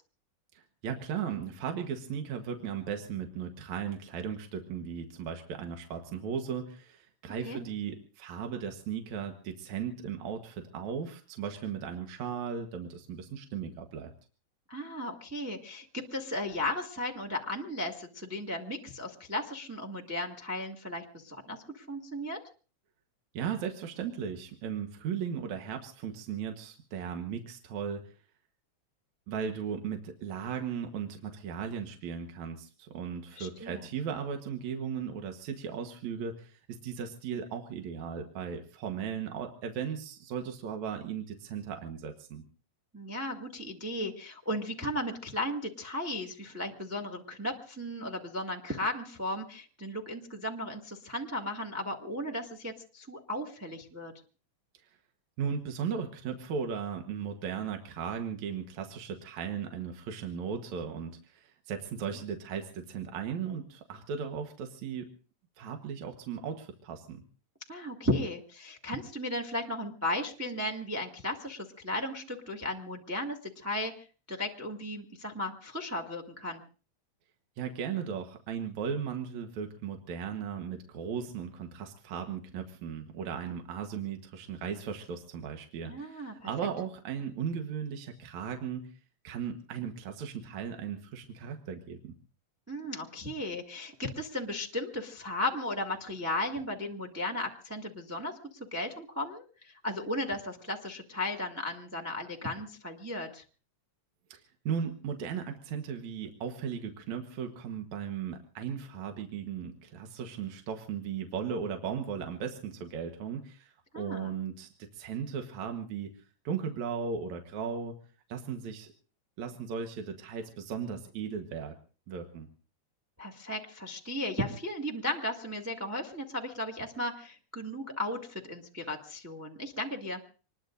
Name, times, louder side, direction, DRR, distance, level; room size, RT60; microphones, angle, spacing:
voice 1, 0.5-14.1 23.3-28.2 29.3-42.4 55.4-65.1 65.6-67.2 77.6-88.9 89.2-92.2 104.3-116.1 116.4-118.0 118.3-118.9 119.4-121.7 122.1-122.5, right 7 dB, 70° right, 4 dB, 2.5 m, -37 dB
voice 2, 14.7-22.4 33.4-33.8 42.9-54.1 62.1-62.2 67.7-76.6 85.8-86.5 92.7-98.4 98.7-103.4 113.9-114.3 123.2-130.2, left 1 dB, 10° right, 4 dB, 1.0 m, -35 dB
26.5 x 21.0 x 2.6 m, 0.37 s
omnidirectional pair, 3.5 m